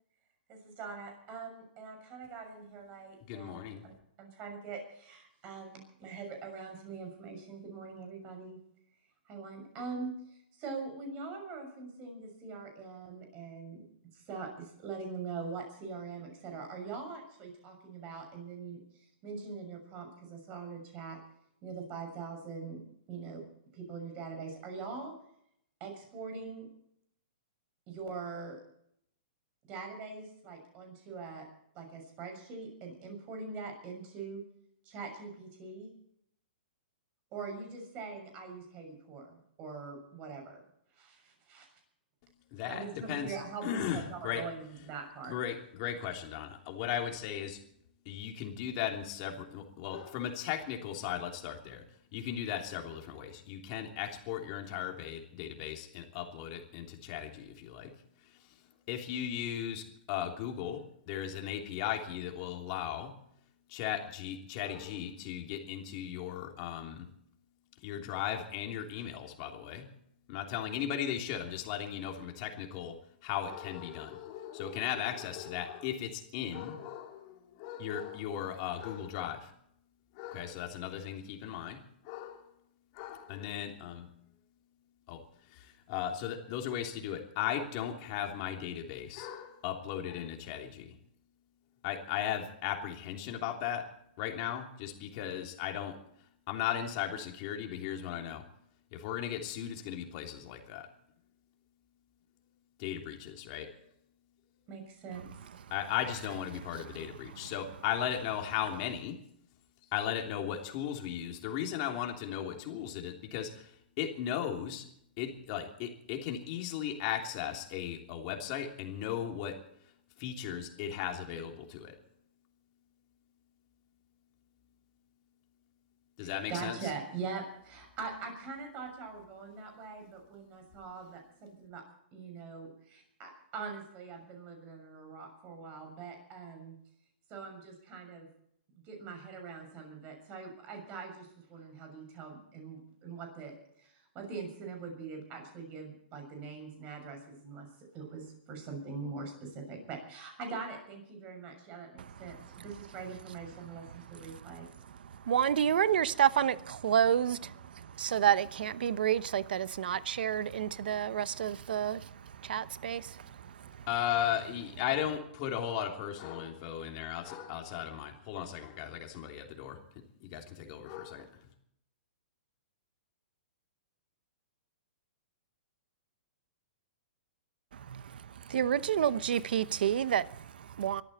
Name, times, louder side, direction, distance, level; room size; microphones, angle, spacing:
voice 1, 0.5-3.9 4.2-8.6 9.2-13.8 14.1-21.2 21.6-22.8 23.1-23.4 23.7-25.1 25.8-26.7 27.9-28.6 29.7-31.5 31.7-34.4 34.8-35.9 37.3-40.6 40.9-41.7 42.7-45.4 104.7-105.6 126.2-131.8 132.1-136.8 137.3-138.3 138.7-152.4 152.6-154.7, right 4 dB, 25° right, 6.5 m, -43 dB
voice 2, 3.2-3.8 42.5-43.4 43.6-44.4 45.3-47.6 48.0-51.8 52.1-58.0 58.2-58.6 58.9-63.2 63.7-67.1 67.8-69.9 70.3-79.5 80.1-82.5 82.9-84.1 85.1-90.9 91.8-93.9 94.2-96.0 96.5-98.5 98.9-100.9 102.8-103.7 105.7-109.2 109.9-114.9 115.2-119.6 120.2-122.0 126.2-126.9 163.9-171.5, left 10 dB, 35° left, 3.2 m, -37 dB
voice 3, 155.2-163.7 177.7-181.0, right 9 dB, 70° right, 0.9 m, -29 dB
24.0 x 13.5 x 4.3 m
hypercardioid pair, 160°, 5 cm